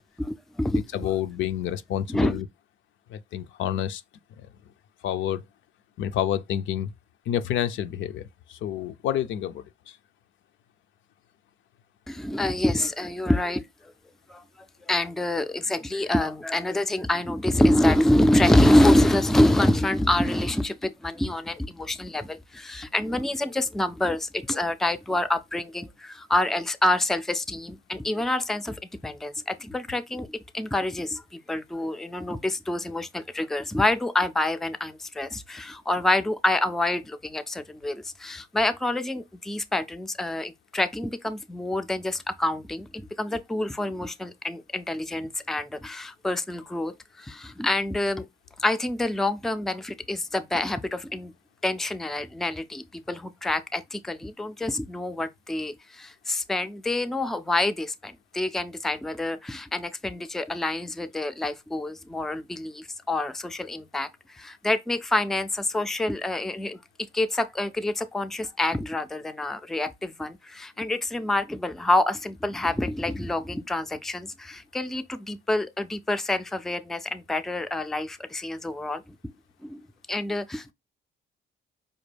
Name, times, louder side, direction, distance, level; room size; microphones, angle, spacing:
voice 1, 0.2-1.1 2.1-2.4 12.1-13.7 14.3-14.4 14.9-48.3 48.6-51.3 51.6-66.8 67.1-79.0 79.6-80.7, left 1 dB, ahead, 0.3 m, -26 dB
voice 2, 0.9-2.5 3.1-4.0 5.0-5.4 6.0-6.9 7.3-9.6, left 11 dB, 75° left, 0.5 m, -28 dB
5.1 x 2.2 x 3.3 m
cardioid pair, 90°, 20 cm